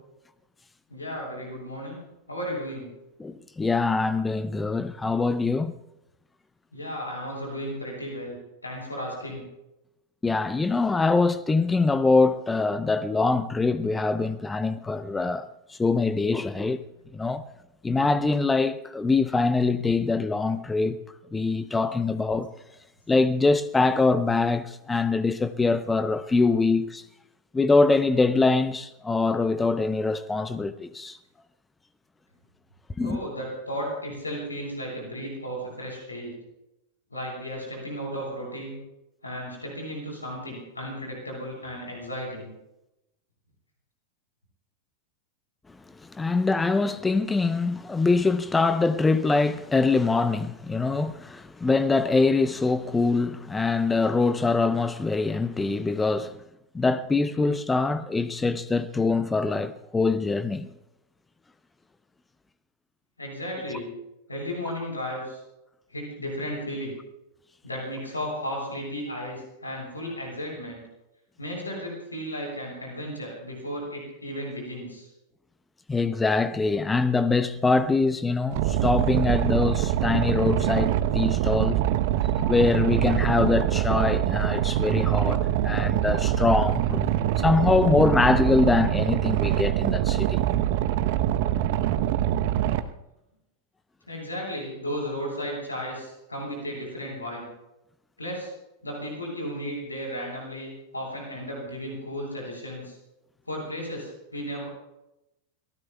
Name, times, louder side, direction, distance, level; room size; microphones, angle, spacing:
voice 1, 0.9-2.0 2.3-2.9 6.7-8.4 8.6-9.4 33.0-36.3 37.1-38.8 39.2-42.5 63.2-63.9 64.3-65.4 65.9-66.9 67.6-70.8 71.4-75.1 94.1-97.5 98.2-98.5 98.8-103.0 103.5-104.7, equal, 80° left, 7.8 m, -34 dB
voice 2, 3.2-5.7 10.2-16.8 17.1-17.4 17.8-21.0 21.3-22.5 23.1-27.0 27.5-31.2 33.0-33.2 46.1-56.4 56.7-60.7 75.9-81.8 82.3-90.4, left 3 dB, 10° left, 0.8 m, -24 dB
Boat Water vehicle, 78.5-92.8, right 12 dB, 50° right, 0.9 m, -24 dB
29.0 x 19.0 x 2.3 m
figure-of-eight pair, 90°, 0 cm